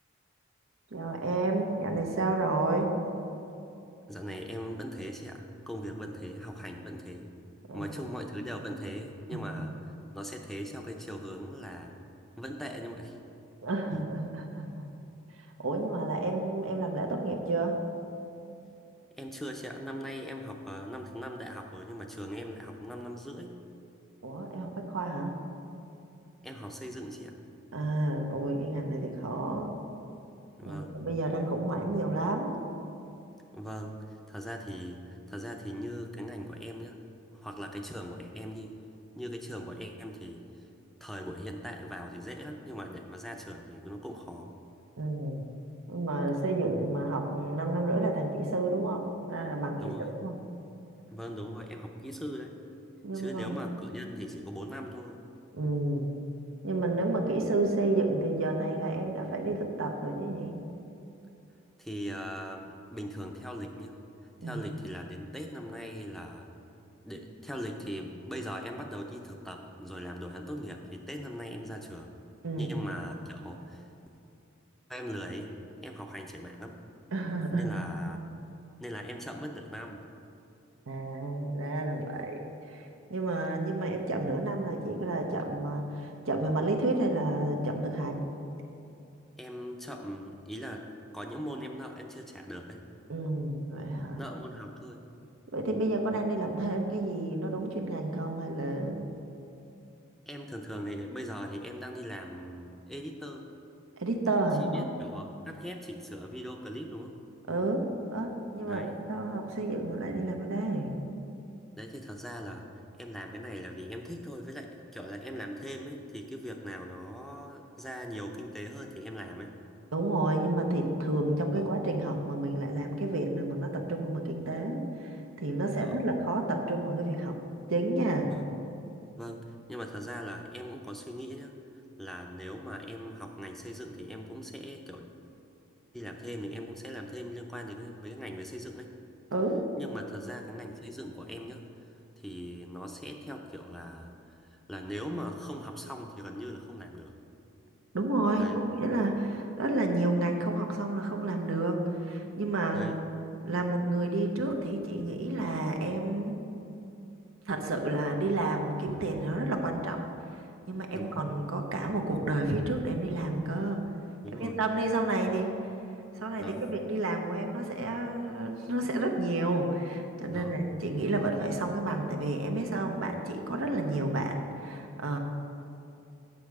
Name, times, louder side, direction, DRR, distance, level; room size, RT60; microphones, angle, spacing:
voice 1, 0.9-2.9 7.7-7.9 9.3-9.7 13.6-14.8 15.3-17.8 24.2-25.4 27.7-29.7 30.6-32.6 45.0-45.5 45.9-50.4 53.0-53.6 55.5-56.1 56.6-60.6 64.4-64.6 72.4-72.8 77.1-77.8 80.9-88.3 93.1-94.2 95.5-99.1 104.0-104.9 107.5-111.0 119.9-127.4 127.7-128.3 139.3-139.6 147.9-152.9 153.4-156.4 157.4-163.8 164.3-165.7 166.1-175.2, right 2 dB, 90° right, 3 dB, 0.9 m, -31 dB
voice 2, 4.1-7.3 7.7-9.7 10.1-11.9 12.4-13.2 13.9-14.0 19.2-23.6 26.4-27.4 30.6-31.0 33.5-37.0 37.3-38.7 39.2-40.7 41.0-44.6 49.8-50.2 51.1-52.6 53.1-55.3 61.8-64.0 64.4-66.5 67.0-72.2 72.6-73.9 74.9-76.8 77.5-78.2 78.8-80.0 82.1-82.4 89.4-90.9 91.1-92.9 94.2-95.1 100.3-103.5 104.6-107.2 108.6-109.0 111.7-112.7 112.9-119.6 125.7-126.0 128.2-128.5 129.2-131.6 132.0-135.0 135.9-138.9 139.8-144.1 144.4-147.1 148.4-148.6 152.7-153.0 160.9-161.3 164.2-164.6 166.4-166.6 170.3-170.6, equal, ahead, 2 dB, 0.5 m, -40 dB
8.7 x 6.4 x 4.8 m, 2.8 s
head